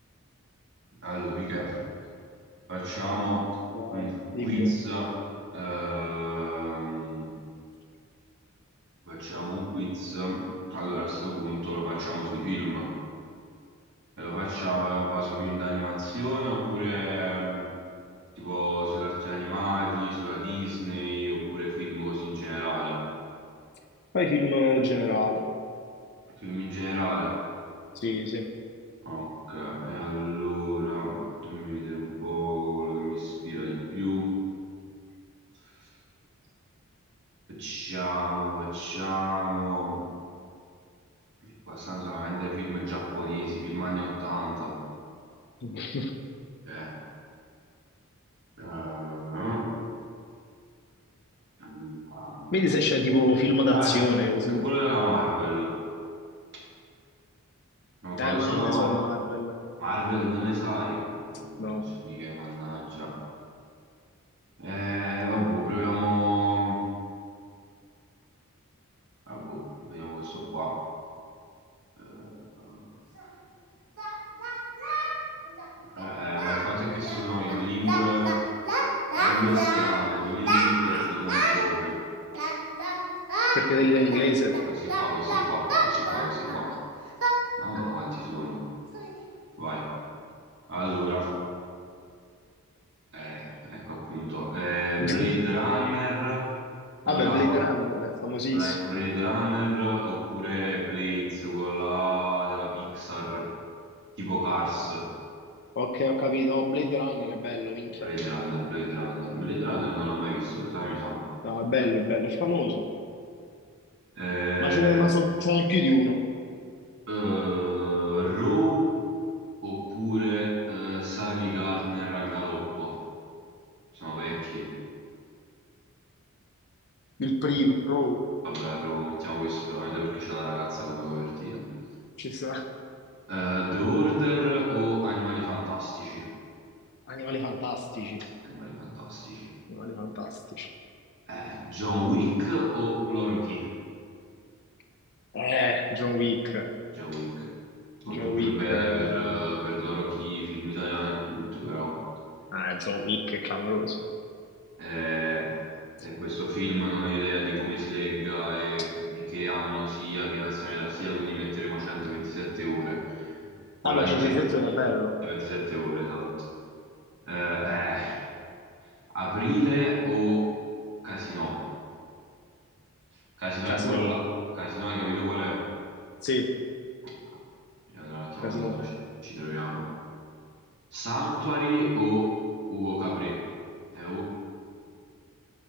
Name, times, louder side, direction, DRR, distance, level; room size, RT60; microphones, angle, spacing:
voice 1, 1.0-1.8 2.7-3.5 3.9-5.1 5.5-7.3 9.0-12.9 14.2-17.7 18.4-23.0 26.4-27.4 29.0-34.4 37.5-40.0 41.4-44.8 46.7-47.0 48.6-49.7 51.6-52.5 53.7-54.1 54.5-55.7 58.0-59.0 59.8-63.2 64.6-66.9 69.3-70.8 72.0-72.9 75.9-78.4 79.1-82.0 84.6-86.7 87.6-88.7 89.6-89.9 90.7-91.4 93.1-96.5 97.0-97.6 98.5-103.5 104.2-105.1 108.0-111.2 114.1-115.1 117.1-119.0 119.6-123.0 123.9-124.7 128.4-131.7 133.3-136.3 138.4-139.5 141.3-143.7 146.9-147.5 148.1-152.0 154.8-155.5 156.0-163.5 163.8-164.4 165.2-166.5 167.2-168.3 169.1-170.5 171.0-171.7 173.4-174.2 174.5-175.7 177.0-177.1 177.9-179.0 179.2-179.9 180.9-182.4 182.7-183.4 183.9-184.2, right 1 dB, 55° right, -4 dB, 1.5 m, -30 dB
voice 2, 3.7-4.7 24.1-25.5 28.0-28.4 45.6-46.2 52.5-54.7 58.2-59.6 61.6-61.9 83.5-84.6 95.0-95.3 97.1-98.8 105.8-108.1 111.4-112.8 114.6-116.2 127.2-128.2 132.2-132.7 137.1-138.3 139.7-140.7 145.3-146.7 148.1-149.5 152.5-154.0 163.8-165.1 173.7-174.1 176.2-176.5 178.4-178.7, left 2 dB, 50° left, 4 dB, 0.5 m, -26 dB
Singing, 73.2-73.3 74.0-75.2 75.5-75.7 76.0-76.1 76.3-76.7 77.0-77.2 77.5-78.4 78.7-80.0 80.4-81.6 82.3-83.0 83.3-83.6 84.1-86.7 87.2-87.4 87.8-87.9 88.4-88.5 88.9-89.2, right 2 dB, 85° right, 1.1 m, -27 dB
6.9 x 4.9 x 4.4 m, 2.3 s
head